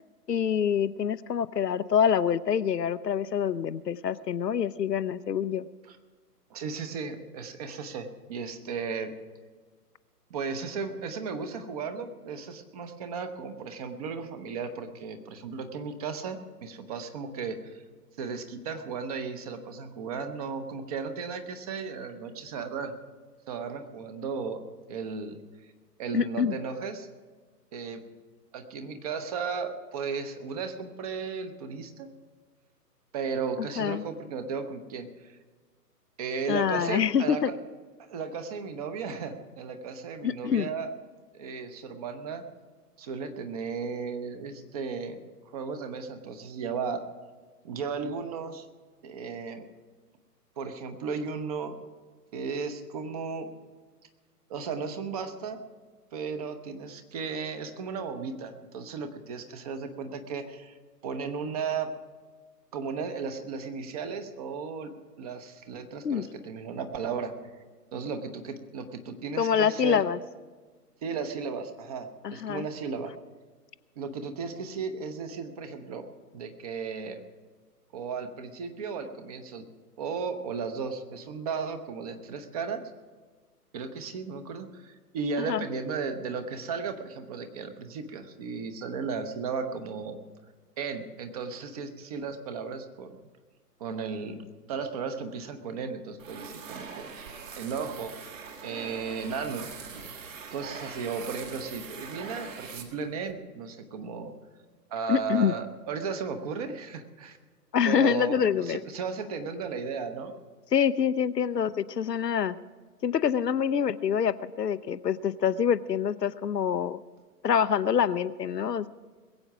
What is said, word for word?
y tienes como que dar toda la vuelta y llegar otra vez a donde empezaste, ¿no? Y así ganas, según yo. Sí, sí, sí, es, es ese. Y este, pues ese, ese me gusta jugarlo. Ese es más que nada como, por ejemplo, algo familiar, porque, por ejemplo, aquí en mi casa, mis papás como que se desquitan jugando ahí, se la pasan jugando, como que ya no tienen nada que hacer y en la noche se agarran, se agarran jugando el, el No te enojes. Eh, aquí en mi casa, pues una vez compré el turista, pero casi no lo Ajá. juego porque no tengo con quién. Eh, la casa, Ah, a la, ca- a la casa de mi novia, a la casa de mi novia, eh, su hermana suele tener este juegos de mesa, entonces lleva, lleva algunos. eh, por ejemplo, hay uno que es como, o sea, no es un basta, pero tienes que, es como una bombita. Entonces lo que tienes que hacer es de cuenta que ponen una, como una, las, las iniciales o las letras con las que termina una palabra. Entonces lo que tú, que, lo que tú tienes como que las hacer, sílabas. sí, las sílabas, ajá, es como una Ajá. sílaba. Lo que tú tienes que decir es decir, por ejemplo, de que o al principio o al comienzo, o, o las dos. Es un dado como de tres caras. Creo que sí, no me acuerdo. Y ya Ajá. dependiendo de, de lo que salga, por ejemplo, de que al principio, si sale la sílaba como en, entonces tienes que decir las palabras con, con el, todas las palabras que empiezan con en, entonces puedes decir, por ejemplo, enojo, eh, enano, cosas así. O por ejemplo, si termina, por ejemplo, en en, no sé, como, ah, ahorita no se me ocurre, No te pero se, preocupes. se vas entendiendo la idea, ¿no? Sí, sí, sí entiendo. De hecho, suena, siento que suena muy divertido y aparte de que pues te estás divirtiendo, estás como trabajando la mente, ¿no?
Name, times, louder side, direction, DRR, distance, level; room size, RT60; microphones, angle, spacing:
voice 1, 0.3-5.7 26.1-26.6 33.6-34.0 36.5-37.5 40.2-40.7 66.0-66.3 69.4-70.2 72.2-72.7 85.4-85.6 105.1-105.5 107.7-108.8 110.7-112.6 113.0-117.0 117.4-118.9, left 8 dB, 80° left, 14 dB, 0.7 m, -26 dB
voice 2, 6.5-9.1 10.3-17.8 18.2-22.9 23.5-24.6 24.9-25.4 26.0-27.1 27.7-28.0 28.5-32.1 33.1-35.4 36.2-37.5 38.1-40.9 41.3-42.4 43.0-45.2 45.5-47.0 47.6-48.7 49.0-49.7 50.6-51.8 52.3-53.5 54.5-55.6 56.1-61.9 62.7-67.6 67.9-70.1 71.0-73.1 74.0-76.1 76.3-77.2 77.9-79.6 80.0-82.8 83.7-90.2 90.8-93.2 93.8-94.4 94.7-98.3 98.6-99.7 100.5-104.3 104.9-107.4 107.8-108.4 108.7-110.3, right 5 dB, 25° right, 8 dB, 0.8 m, -35 dB
sound 1, 96.2-103.3, right 5 dB, 50° right, 2.0 m, -42 dB
21.0 x 7.9 x 6.0 m, 1.4 s
figure-of-eight pair, 130°, 48 cm